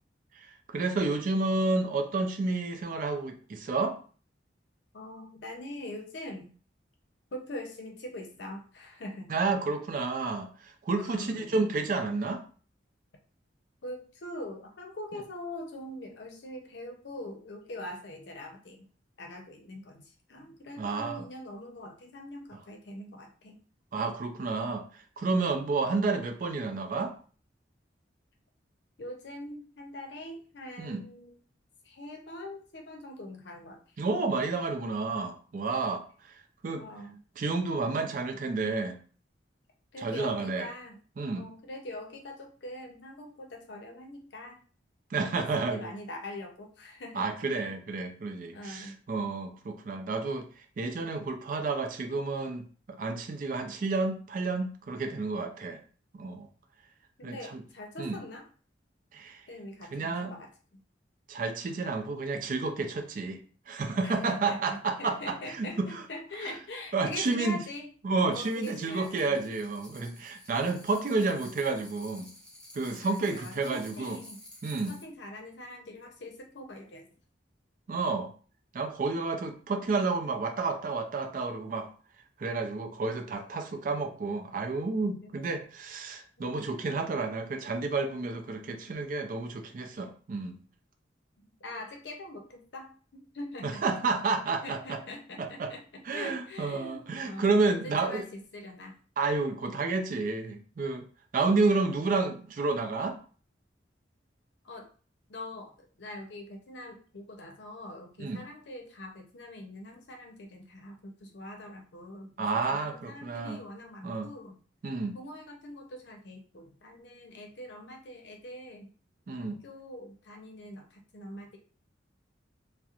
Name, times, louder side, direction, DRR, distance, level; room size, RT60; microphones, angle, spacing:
voice 1, 0.4-4.0 9.3-12.4 20.8-21.3 23.9-27.1 30.8-31.0 34.0-36.9 37.4-39.0 40.0-40.7 41.2-41.5 45.1-45.9 47.2-55.8 56.1-56.5 57.2-57.6 58.0-58.2 59.1-59.4 59.9-60.3 61.3-66.0 66.9-67.6 68.0-72.3 72.7-74.2 74.6-75.0 77.9-78.3 78.7-81.9 82.4-90.6 93.6-95.0 95.4-95.7 96.1-98.2 99.2-101.0 101.3-103.2 108.2-108.4 112.4-113.6 114.0-114.3 114.8-115.2 119.3-119.6, right 3 dB, 45° right, 6 dB, 0.4 m, -30 dB
voice 2, 4.9-6.5 7.3-9.3 11.0-11.6 13.8-18.9 19.2-23.6 29.0-31.4 31.8-33.8 36.8-37.5 38.0-38.2 39.9-41.0 41.4-44.6 45.2-47.2 48.5-49.0 57.2-58.5 59.5-60.8 64.0-65.8 66.1-67.9 68.3-69.4 73.0-74.4 74.9-77.1 85.2-85.4 91.6-93.8 94.6-99.0 104.6-104.9 105.3-114.6 115.1-118.9 119.6-121.6, left 1 dB, 70° left, 3 dB, 0.6 m, -43 dB
sound 1, 68.3-75.1, left 1 dB, 5° left, 0.6 m, -51 dB
2.8 x 2.0 x 2.4 m, 0.40 s
head